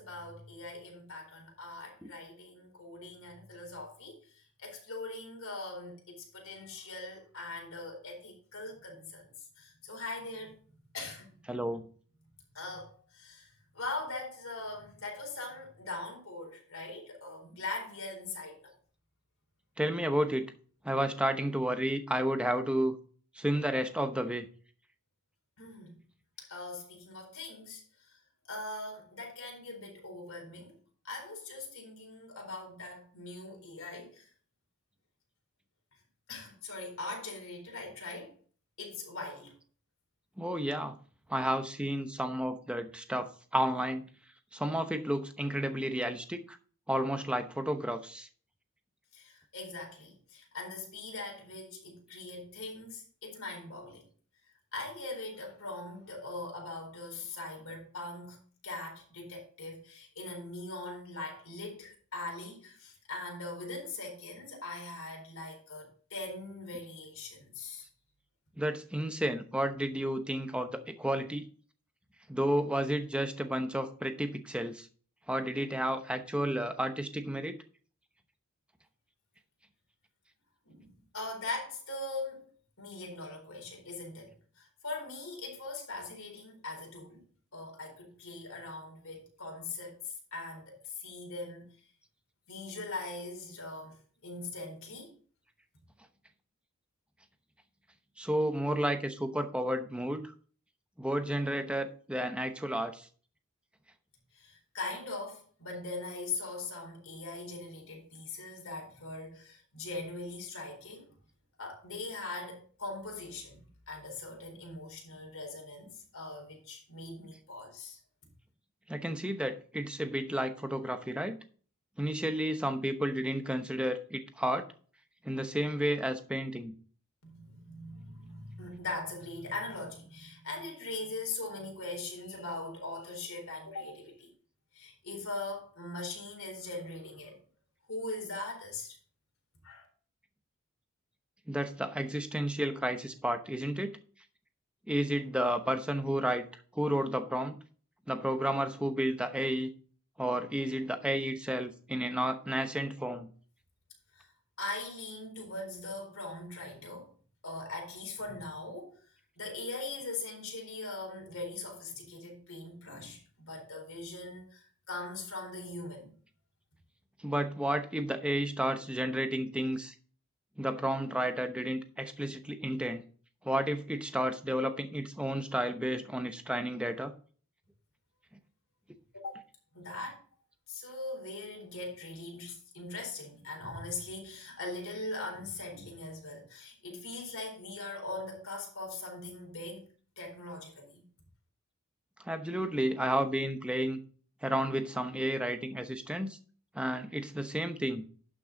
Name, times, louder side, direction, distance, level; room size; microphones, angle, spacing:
voice 1, 0.0-9.3 9.6-10.6 10.9-11.4 12.5-18.7 25.6-25.9 26.4-28.2 28.5-30.8 31.0-34.3 36.3-38.3 38.8-39.5 49.1-54.1 54.7-58.4 58.6-67.9 80.7-82.4 82.8-87.2 87.5-91.7 92.5-95.1 104.3-111.1 111.6-118.0 127.2-134.3 134.7-137.4 137.9-139.0 139.6-139.9 154.1-154.3 154.6-157.1 157.4-159.1 159.4-166.1 179.1-179.4 179.7-180.1 180.7-189.9 190.2-191.1, left 2 dB, 75° left, 4.2 m, -41 dB
voice 2, 11.5-11.8 19.8-20.5 20.8-23.0 23.3-24.5 40.4-40.9 41.3-44.0 44.5-46.6 46.9-48.3 68.6-71.4 72.3-74.9 75.3-77.5 98.2-100.2 101.0-103.1 118.9-121.4 122.0-124.6 125.2-126.7 141.5-143.9 144.9-146.5 146.7-147.6 148.1-149.7 150.2-153.3 167.2-169.9 170.6-173.0 173.4-177.1 192.2-194.0 194.4-196.4 196.7-198.0, equal, 5° right, 0.8 m, -32 dB
11.5 x 6.2 x 3.9 m
head